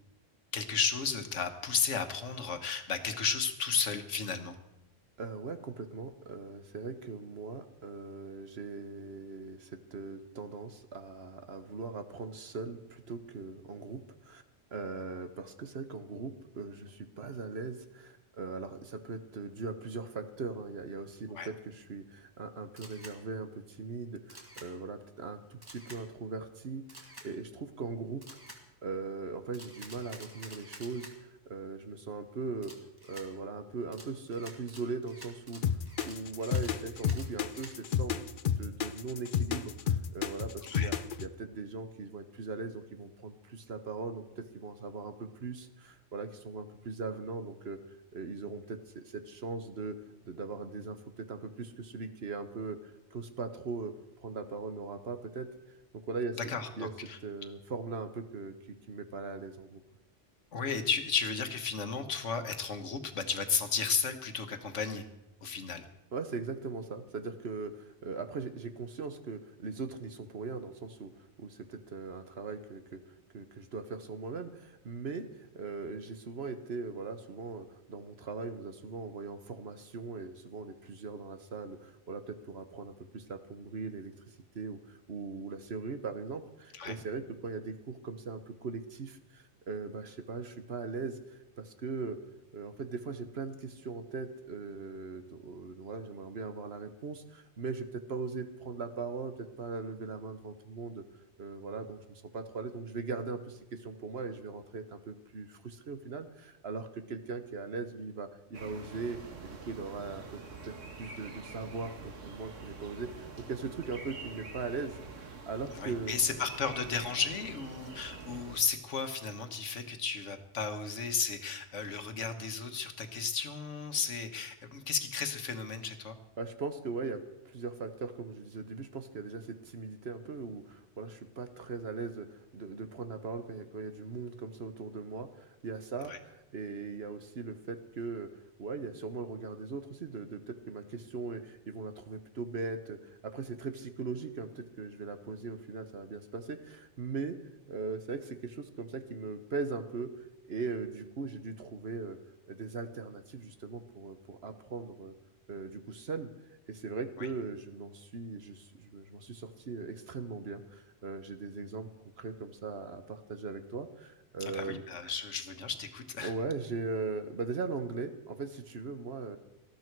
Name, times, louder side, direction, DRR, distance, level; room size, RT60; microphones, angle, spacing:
voice 1, 0.5-4.6 21.3-21.5 40.6-40.9 56.4-57.2 60.5-65.0 65.4-65.9 86.7-87.0 115.7-126.2 136.1-136.2 157.2-157.3 164.4-166.3, left 5 dB, 75° left, 8 dB, 1.5 m, -33 dB
voice 2, 5.2-14.4 14.7-28.4 28.8-31.1 31.5-32.7 33.1-35.6 36.0-40.9 41.2-47.8 48.1-50.0 50.2-56.9 57.2-59.8 66.1-73.0 73.3-84.1 84.5-92.2 92.5-101.1 101.4-116.1 126.4-147.4 147.7-150.1 150.4-152.2 152.5-155.1 155.5-156.3 156.7-161.9 162.2-165.1 166.2-169.4, right 4 dB, 60° right, 9 dB, 1.3 m, -40 dB
Camera, 22.8-23.2 24.3-24.7 25.6-26.0 26.9-27.3 28.2-28.6 29.5-31.1 32.6-33.3 33.9-37.7, right 1 dB, 20° right, 2.0 m, -50 dB
sound 1, 35.6-41.3, left 8 dB, 50° left, 0.8 m, -30 dB
sound 2, 108.5-118.6, right 4 dB, 85° right, 1.9 m, -46 dB
19.0 x 13.5 x 4.6 m, 0.94 s
omnidirectional pair, 1.2 m